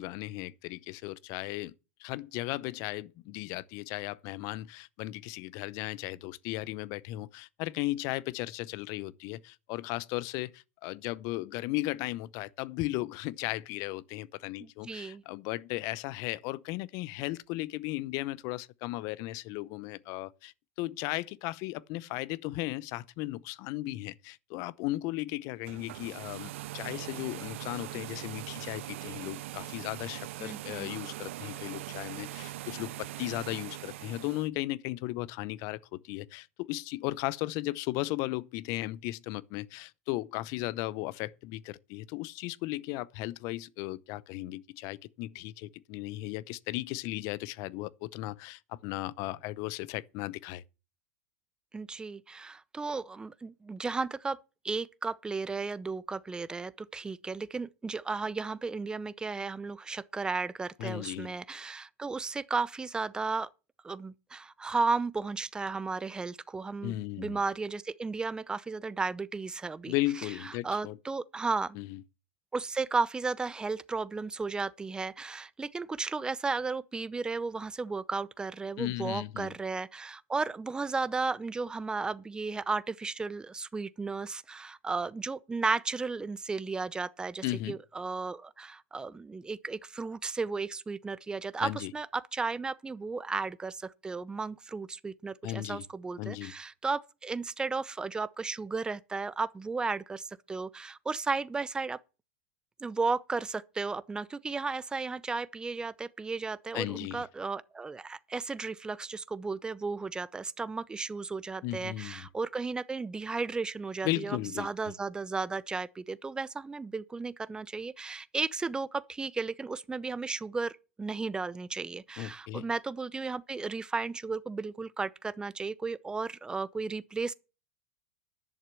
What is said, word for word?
गाने हैं एक तरीके से और चाय हर जगह पे चाय दी जाती है, चाहे आप मेहमान बन के किसी के घर जाएँ, चाहे दोस्ती यारी में बैठे हों, हर कहीं चाय पे चर्चा चल रही होती है और ख़ास तौर से अ, जब गर्मी का टाइम होता है तब भी लोग चाय पी रहे होते हैं, पता नहीं क्यों? जी, अ, बट ऐसा है और कहीं न कहीं हेल्थ को लेके भी इंडिया में थोड़ा-सा कम अवेयरनेस है लोगों में अ, तो चाय के काफ़ी अपने फ़ायदे तो हैं, साथ में नुकसान भी हैं। तो आप उनको लेके क्या कहेंगे कि अ, चाय से जो नुकसान होते हैं जैसे मीठी चाय पीते हैं लोग, काफ़ी ज़्यादा शक्कर हुँ, अ, हुँ। यूज़ करते हैं कई लोग चाय में, कुछ लोग पत्ती ज़्यादा यूज़ करते हैं, दोनों ही कहीं न कहीं थोड़ी बहुत हानिकारक होती है। तो इस ची और ख़ास तौर से जब सुबह-सुबह लोग पीते हैं एम्प्टी स्टमक में, तो काफ़ी ज़्यादा वो अफ़ेक्ट भी करती है। तो उस चीज़ को लेके आप हेल्थ वाइज़ अ, क्या कहेंगे कि चाय कितनी ठीक है, कितनी नहीं है या किस तरीके से ली जाए तो शायद वह उतना अपना अ, एडवर्स इफ़ेक्ट ना दिखाए? जी, तो अम, जहाँ तक आप एक कप ले रहे हैं या दो कप ले रहे हैं तो ठीक है, लेकिन जो अ, यहाँ पे इंडिया में क्या है, हम लोग शक्कर ऐड करते हैं हाँ जी। उसमें, तो उससे काफ़ी ज़्यादा अम, हार्म पहुँचता है हमारे हेल्थ को। हम हुँ, बीमारियाँ, जैसे इंडिया में काफ़ी ज़्यादा डायबिटीज़ है अभी। बिल्कुल दैट्स अ, व्हाट तो हाँ, हुँ, हुँ। उससे काफ़ी ज़्यादा हेल्थ प्रॉब्लम्स हो जाती है। लेकिन कुछ लोग ऐसा है, अगर वो पी भी रहे हैं, वो वहाँ से वर्कआउट कर रहे हैं, वो हुँ, हुँ, वॉक कर हुँ। रहे हैं और बहुत ज़्यादा जो हम अब ये है आर्टिफ़िशियल स्वीटनेस, अ, जो नेचुरल इनसे लिया जाता है, हुँ, जैसे कि हुँ। अ, अम, एक एक फ्रूट से वो एक स्वीटनर लिया जाता है। हाँ आप जी। उसमें आप चाय में अपनी वो ऐड कर सकते हो, मंक फ्रूट स्वीटनर हाँ कुछ ऐसा जी। उसको हाँ बोलते हैं। जी। तो आप इंस्टेड ऑफ जो आपका शुगर रहता है, आप वो ऐड कर सकते हो और साइड बाय साइड आप वॉक कर सकते हो अपना, क्योंकि यहाँ ऐसा है, यहाँ चाय पिए जाते हैं पिए जाते हैं हाँ और जी। उनका एसिड रिफ्लक्स जिसको बोलते हैं वो हो जाता है, स्टमक इश्यूज हो हुँ, जाते हैं हुँ। और कहीं ना कहीं डिहाइड्रेशन हो जाती है जब आप बिल्कुल, ज्यादा बिल्कुल। ज्यादा ज्यादा चाय पीते हैं। तो वैसा हमें बिल्कुल नहीं करना चाहिए। एक से दो कप ठीक है, लेकिन उसमें भी हमें शुगर नहीं डालनी चाहिए। ओके। और मैं तो बोलती हूँ यहाँ पे रिफाइंड शुगर को बिल्कुल कट करना चाहिए, कोई और अ, कोई रिप्लेस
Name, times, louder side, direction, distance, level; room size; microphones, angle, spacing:
voice 1, 0.0-1.7 2.0-20.5 20.8-50.6 60.8-61.3 66.8-67.4 69.9-71.0 71.7-72.0 78.8-79.5 87.4-87.8 91.6-91.9 95.4-95.8 96.2-96.5 106.7-107.2 111.6-112.3 114.0-114.7 122.2-122.6, left 18 dB, 50° left, 0.7 m, -36 dB
voice 2, 14.6-15.2 30.4-30.9 51.7-54.4 54.6-63.5 63.8-69.9 70.4-71.8 72.5-102.0 102.8-127.3, right 4 dB, 10° right, 0.7 m, -34 dB
sound 1, 25.6-34.5, right 16 dB, 70° right, 0.5 m, -41 dB
11.0 x 6.6 x 8.3 m
hypercardioid pair, 120°, 7 cm